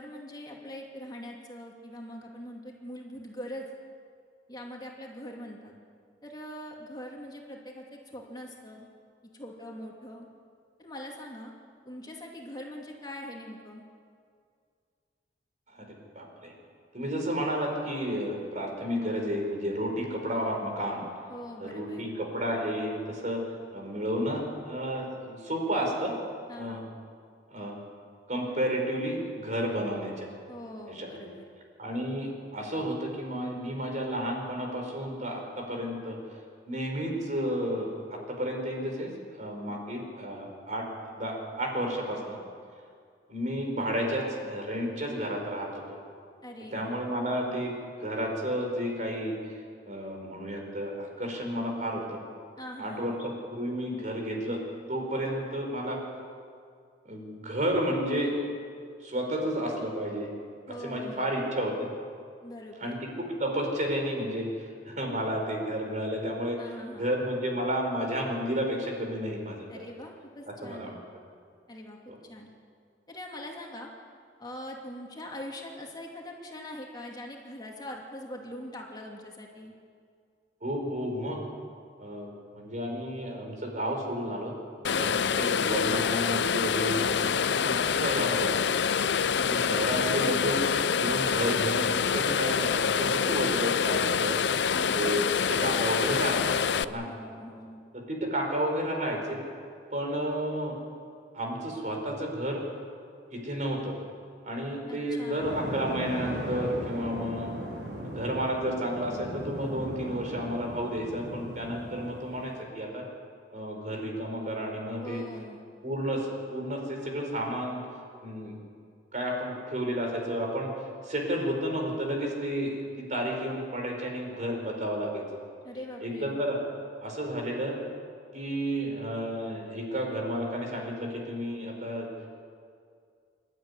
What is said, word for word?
म्हणजे आपलं एक राहण्याचं किंवा मग आपण म्हणतो एक मूलभूत गरज, यामध्ये आपलं घर म्हणतात. तर अ, घर म्हणजे प्रत्येकाचं एक स्वप्न असतं, की छोटं-मोठं. तर मला सांगा, तुमच्यासाठी घर म्हणजे काय आहे नेमकं? अरे बापरे! तुम्ही जसं म्हणालात, की अ, प्राथमिक गरज आहे म्हणजे रोटी, कपडा और मकान. हो, तर रोटी, बरोबर. कपडा हे तसं अ, मिळवणं अ, सोपं असतं. हां, अ, हां. अ, कंपॅरेटिव्हली घर बनवण्याच्या हो, ह्याच्यात. बरोबर. आणि असं होतं, की मा मी माझ्या लहानपणापासून तर आत्तापर्यंत नेहमीच अ, आत्तापर्यंत इन द सेन्स अ, मागील अ, आठ दहा आठ वर्षापासनं मी भाड्याच्याच रेंटच्याच घरात राहत होतो. तर अरे! त्यामुळे मला ते घराचं जे काही अ, म्हणूयात आकर्षण मला फार होतं. हां, आठ हां. वर्षापूर्वी मी घर घेतलं तोपर्यंत मला अ, घर म्हणजे स्वतःचंच असलं पाहिजे, अशी माझी हो, फार इच्छा होती. आणि बरोबर. ती खूप तपश्चर्येने म्हणजे मला ते घर मिळालं. त्यामुळे हां, हां, हां. घर म्हणजे मला माझ्या मंदिरापेक्षा कमी नाही माझं घर, अरे वाह! खूपच असं मला छान. वाटतं. अरे वाह! खूप हो. छान. तर अ, मला सांगा, अ, तुमच्या आयुष्यात असा एखादा क्षण आहे का, ज्याने घराचा अर्थच बदलून टाकला तुमच्यासाठी? हो, हो. मग अ, म्हणजे आम्ही आमचं गाव सोडून आलो. तिकडे वडिलांना वगैरे खूप अ, म्हणजे शहरातले लोकं येऊन घर घेणं खूपच अ, अशक्य गोष्ट आहे. म्हणजे तिथे काका वगैरे नाही राहत ना. हं, हं, हं. तर तिथे काका वगैरे राहायचे. पण अ, आमचं स्वतःचं घर इथे नव्हतं आणि ते अच्छा. दर अकरा महिन्यानंतर किंवा मग घरमालक जर चांगला असेल, तर तो मग दोन तीन वर्ष आम्हाला राहू द्यायचा. पण त्यानंतर मग तो म्हणायचा, की आता अ, घर रिकामं करा आणि मग ते हो. पूर्णच पूर्णच ते सगळं सामान अं, काय आपण ठेवलेलं असायचं. आपण सेटल होतं न होतं लगेच ते ती तारीख येऊन पडायची आणि घर बदलावं लागायचं. अरे बापरे! एकदा तर असं झालेलं, की अ, एका घरमालकाने सांगितलं, की तुम्ही आता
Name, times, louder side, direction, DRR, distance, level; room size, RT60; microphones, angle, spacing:
voice 1, 0.0-3.7 4.5-5.7 6.2-8.9 9.3-10.3 10.8-11.5 11.8-13.8 21.3-22.1 26.5-26.9 30.5-31.4 46.4-46.9 52.6-53.2 60.7-61.4 62.4-63.0 66.6-67.1 69.7-70.9 71.7-72.5 73.1-73.9 74.4-79.7 84.8-85.2 94.7-95.2 97.0-97.8 104.9-105.6 115.0-115.6 125.6-126.4, left 1 dB, 25° left, -1 dB, 2.7 m, -42 dB
voice 2, 16.1-16.5 16.9-21.0 21.6-23.4 23.7-26.2 26.6-26.8 27.5-27.8 28.3-30.3 30.9-31.2 31.8-36.2 36.7-39.1 39.4-40.8 41.1-42.4 43.3-46.0 46.7-47.7 48.0-49.3 49.8-52.2 52.8-54.6 54.9-56.0 57.0-58.3 59.0-60.3 60.7-61.9 62.8-66.6 66.9-69.8 70.6-70.9 72.1-72.2 80.6-81.4 82.0-82.3 82.5-84.5 85.0-89.0 89.4-90.6 91.0-94.4 94.9-97.1 97.9-99.4 99.9-100.8 101.3-102.6 103.3-104.0 104.4-107.5 108.0-113.0 113.5-115.2 115.8-117.8 118.2-118.6 119.1-120.7 121.0-125.2 126.0-126.7 127.0-127.8 128.3-132.1, equal, 45° right, 2 dB, 5.0 m, -32 dB
sound 1, 84.8-96.8, left 6 dB, 75° left, 0.5 m, -26 dB
sound 2, 105.4-112.6, equal, 75° right, 5.3 m, -38 dB
28.0 x 13.0 x 9.9 m, 2.2 s
head